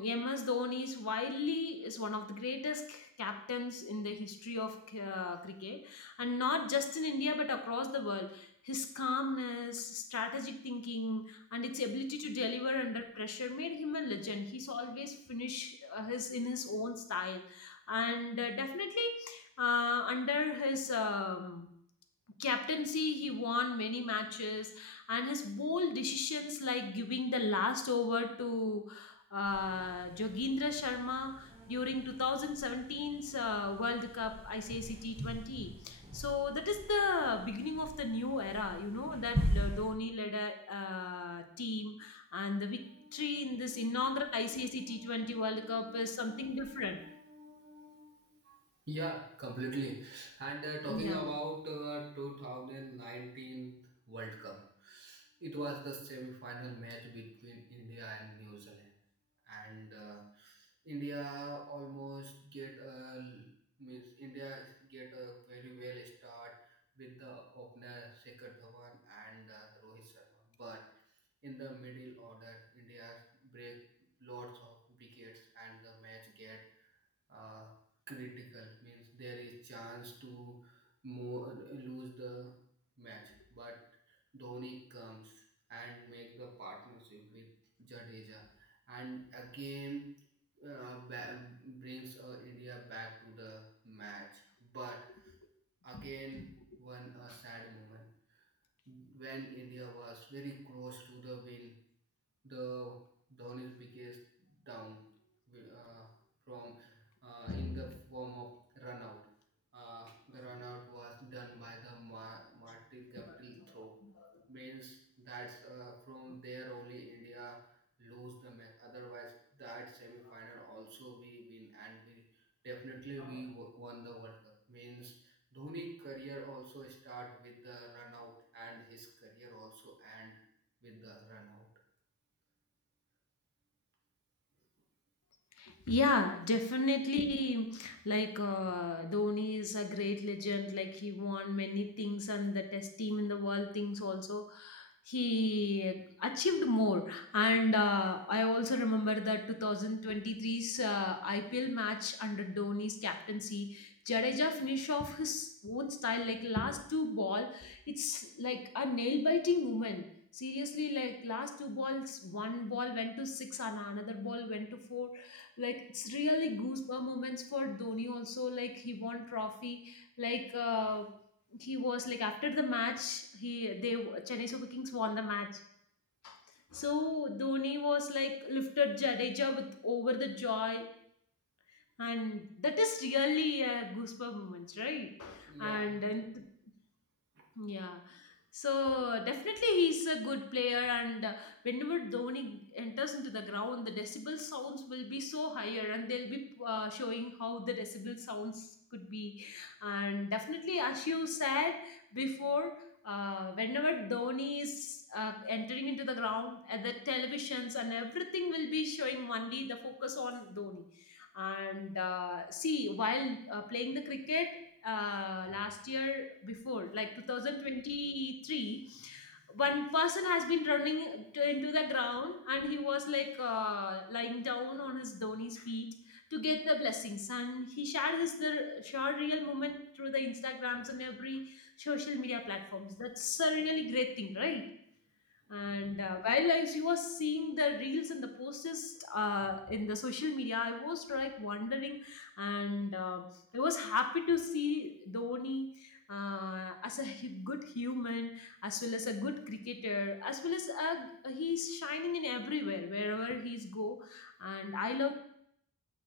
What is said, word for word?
M S Dhoni is widely is one of the greatest captains in the history of uh, cricket, and not just in India but across the world. His calmness, strategic thinking, and its ability to deliver under pressure made him a legend. He's always finished uh, his in his own style, and uh, definitely uh, under his um, captaincy, he won many matches, and his bold decisions like giving the last over to uh, Jogendra Sharma during twenty seventeen's uh, World Cup I C C T twenty. So that is the beginning of the new era, you know, that uh, Dhoni led a uh, team, and the victory in this inaugural I C C T twenty World Cup is something different. Yeah, completely. And uh, talking Yeah. about uh, twenty nineteen World Cup, it was the semi-final match between India and New Zealand, and uh, India almost get a means India get a very well start with the opener Shikhar Dhawan and uh, Rohit Sharma, but in the middle order, India break lots of wickets and the match get uh, critical. Means there is chance to more, lose the match, but Dhoni comes and make the partnership with Jadeja, and again uh, ba- brings uh, India back to the match. But again, one a sad moment when India was very close to the win, the Dhoni's biggest down uh, from uh, in the form of run out. Uh, the run out was done by the Ma- Marty capital throw. Means that's uh, from there only India lose the match. Otherwise, that semi final also we win and we definitely we wo- won the World Cup. Means Dhoni career also start with the run out and his career also end with the run out. Yeah, definitely. Like uh, Dhoni is a great legend. Like he won many things, and the test team in the world things also. He achieved more, and uh, I also remember that twenty twenty-three's uh, I P L match under Dhoni's captaincy. Jadeja finish off his own style, like last two ball. It's like a nail biting moment. Seriously, like last two balls, one ball went to six and another ball went to four. Like it's really goosebump moments for Dhoni also. Like he won trophy. Like uh, he was like after the match, he they Chennai Super Kings won the match. So Dhoni was like lifted Jadeja with over the joy, and that is really a goosebump moments, right? Yeah, And then yeah. So definitely he's a good player, and uh, whenever Dhoni enters into the ground, the decibel sounds will be so higher, and they'll be uh, showing how the decibel sounds could be. And definitely, as you said before, uh, whenever Dhoni is uh, entering into the ground, at the televisions and everything will be showing only the focus on Dhoni. And uh, see, while uh, playing the cricket uh, last year before, like twenty twenty-three, one person has been running to, into the ground, and he was like uh, lying down on his Dhoni's feet to get the blessings, and he shared his the shared real moment through the Instagrams and every social media platforms. That's a really great thing, right? And uh, while I was seeing the reels and the posts uh, in the social media, I was like wondering, and uh, I was happy to see Dhoni uh, as a hu- good human, as well as a good cricketer, as well as a, he's shining in everywhere wherever he's go. And I love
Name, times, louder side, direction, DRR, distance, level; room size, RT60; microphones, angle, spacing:
voice 1, 0.0-21.7 22.4-42.8 43.1-47.0 50.9-51.2 95.9-96.0 107.5-107.8 113.3-113.4 123.3-123.4 135.6-160.1 160.3-171.1 171.5-175.6 176.2-176.4 176.7-180.9 182.0-186.5 187.6-198.7 198.9-210.8 211.1-234.6 235.5-243.3 243.5-255.1, left 3 dB, 80° left, 7 dB, 0.8 m, -35 dB
sound 1, 29.4-39.9, equal, 25° right, 1.3 m, -41 dB
voice 2, 42.7-48.6 48.9-53.8 54.1-58.9 59.5-63.4 63.8-70.8 71.4-73.8 74.2-76.9 77.3-77.7 78.1-82.5 83.0-83.8 84.1-85.4 85.7-87.5 87.8-90.1 90.6-95.3 95.8-96.5 96.8-98.1 98.9-101.7 102.4-103.0 103.3-104.2 104.5-105.0 105.5-106.1 106.5-109.2 109.7-113.9 114.5-117.6 118.0-130.3 130.8-131.7 185.5-186.0 187.3-187.4 216.9-217.0, right 2 dB, 50° right, 0 dB, 1.5 m, -47 dB
8.0 x 6.3 x 3.1 m, 0.69 s
head